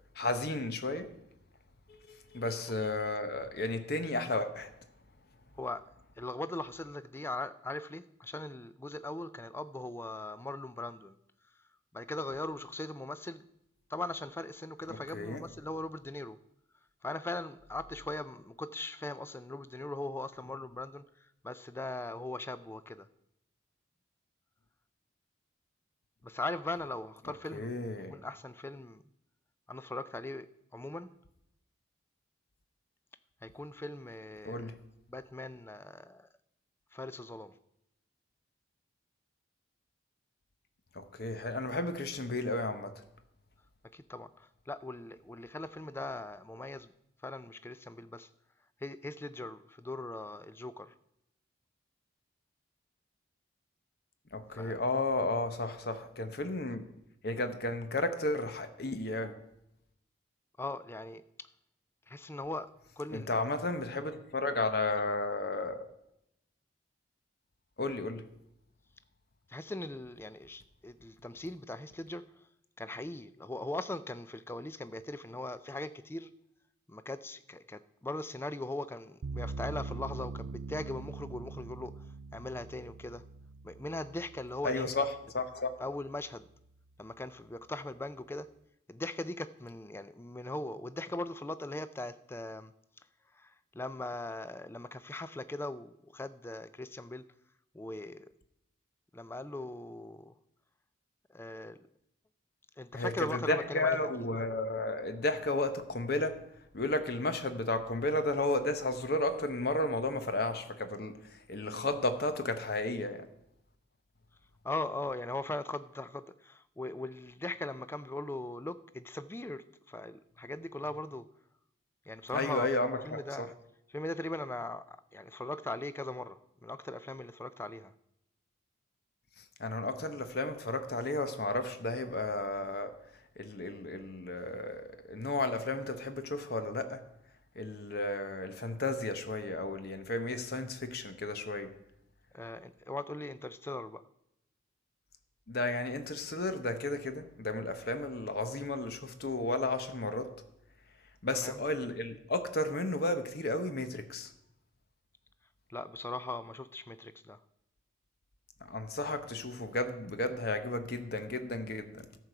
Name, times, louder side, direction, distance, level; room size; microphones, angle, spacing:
voice 1, 0.1-1.1 1.9-4.7 14.9-15.4 27.5-28.2 34.4-34.8 40.9-43.0 54.3-56.9 57.2-59.3 63.1-65.9 67.8-68.2 84.6-85.1 85.3-85.7 102.9-106.4 106.7-113.3 122.3-123.5 129.6-132.9 133.4-137.0 137.5-141.7 145.5-150.3 151.2-154.3 158.7-162.1, left 2 dB, 50° left, 0.9 m, -33 dB
voice 2, 6.2-11.2 11.9-13.5 13.9-16.4 17.0-23.1 26.2-27.7 28.0-29.0 29.7-31.1 33.4-34.7 35.1-36.3 36.9-37.5 43.9-46.9 47.2-48.3 48.8-50.9 54.5-54.8 60.6-61.5 62.1-63.3 69.5-72.4 72.8-76.3 76.9-82.1 82.3-83.2 83.6-85.1 85.8-86.5 87.0-88.5 88.9-92.7 93.3-97.2 97.7-98.3 99.1-100.3 101.3-101.8 102.8-104.3 114.6-121.3 122.1-122.7 123.0-123.5 123.9-127.9 142.3-144.0 151.3-151.6 155.7-157.4, left 2 dB, 10° left, 0.3 m, -40 dB
sound 1, 79.2-86.3, right 4 dB, 85° right, 0.4 m, -43 dB
13.5 x 4.7 x 6.7 m
head